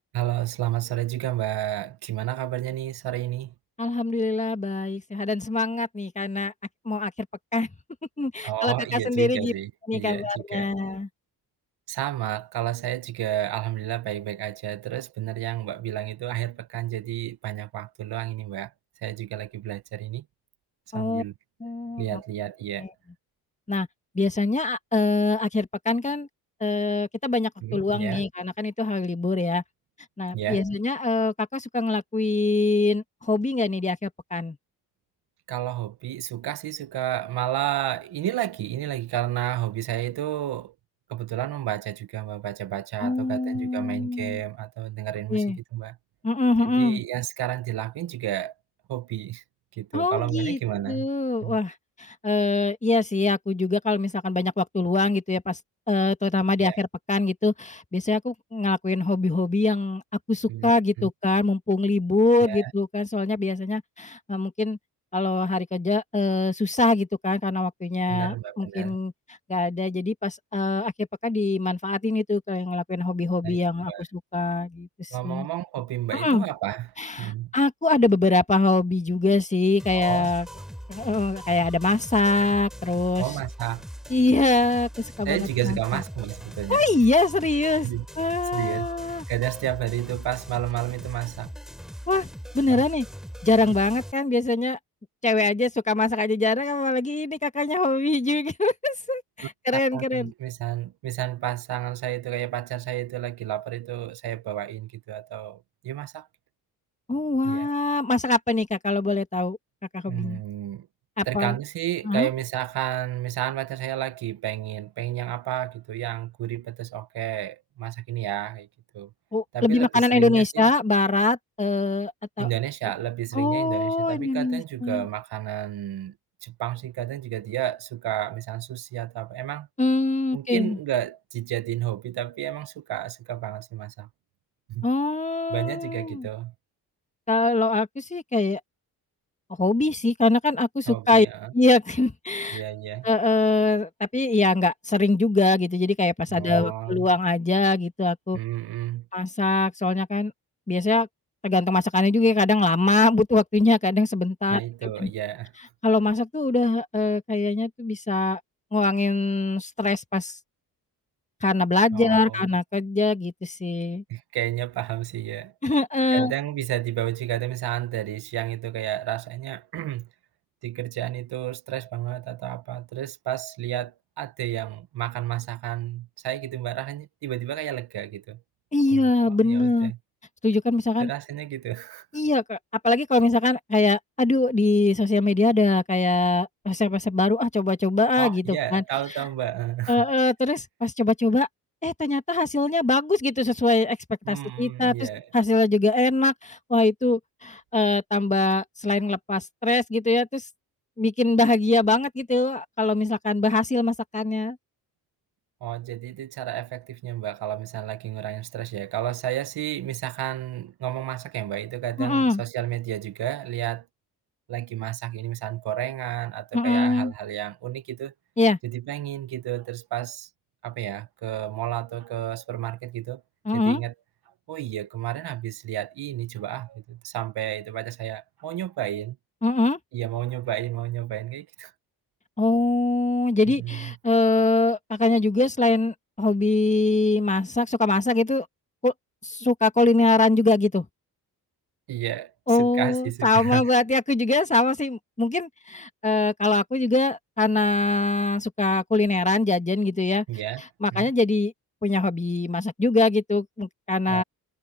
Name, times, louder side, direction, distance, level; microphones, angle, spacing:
voice 1, 0.1-3.5 8.4-10.7 11.9-18.7 19.0-20.2 20.9-21.3 22.0-22.9 27.6-28.3 30.3-30.7 35.5-40.7 41.1-46.0 46.6-48.5 48.9-49.4 49.7-51.1 51.4-51.6 56.6-56.8 60.5-60.7 61.0-61.1 62.4-62.7 68.1-69.0 73.4-73.6 73.8-74.0 75.1-77.5 79.9-80.3 83.2-83.8 85.2-86.8 87.8-88.1 88.5-88.9 89.3-91.5 92.7-92.8 99.9-106.3 107.4-107.7 110.1-110.9 111.3-118.7 118.9-119.1 119.5-120.7 122.4-126.1 126.4-129.7 130.3-134.1 134.7-134.9 135.5-136.5 140.9-141.5 142.5-143.1 146.3-147.1 148.3-149.1 154.5-155.5 161.9-162.5 164.1-165.5 166.1-170.1 170.6-178.4 178.9-180.0 181.0-182.1 188.2-190.1 194.2-195.3 205.6-213.9 214.5-218.1 218.6-220.3 220.6-223.2 223.5-223.9 224.5-229.2 229.9-231.7 233.5-234.0 241.9-243.7 250.3-250.6 250.9-251.1 254.1-254.2, right 13 dB, 75° right, 0.9 m, -31 dB
voice 2, 3.8-6.5 6.9-7.1 7.5-7.7 8.2-9.5 9.9-11.1 20.9-21.2 21.6-22.1 23.7-23.9 24.2-26.3 26.6-29.6 30.2-34.6 43.0-44.4 45.3-45.6 46.2-47.0 49.9-50.6 50.9-51.7 52.0-55.6 55.9-60.0 60.3-64.8 65.1-69.1 69.5-75.5 76.1-76.4 77.0-80.5 80.9-83.2 84.1-84.9 85.2-85.8 86.7-87.9 88.2-89.2 92.1-92.3 92.5-93.1 93.4-94.8 95.2-100.3 107.1-109.6 109.9-110.4 111.2-111.5 112.1-112.3 119.3-122.1 122.4-122.5 123.3-125.0 129.8-130.8 134.8-136.3 137.3-138.6 139.6-141.3 141.5-142.6 143.0-148.4 149.1-150.3 150.7-151.1 151.4-155.1 155.8-158.4 158.7-160.3 161.4-164.0 165.6-166.3 178.7-179.9 180.4-181.1 182.1-182.6 182.8-188.8 189.9-191.5 191.8-194.0 194.3-195.1 195.3-200.4 201.0-204.6 212.0-212.4 216.5-217.1 218.4-218.6 223.5-223.8 229.4-229.8 232.4-238.5 238.8-238.9 239.2-240.9 242.5-250.2 250.8-251.5 251.8-254.2, left 2 dB, 20° left, 1.8 m, -23 dB
sound 1, 79.8-94.1, equal, ahead, 4.5 m, -40 dB
cardioid pair, 85°, 39 cm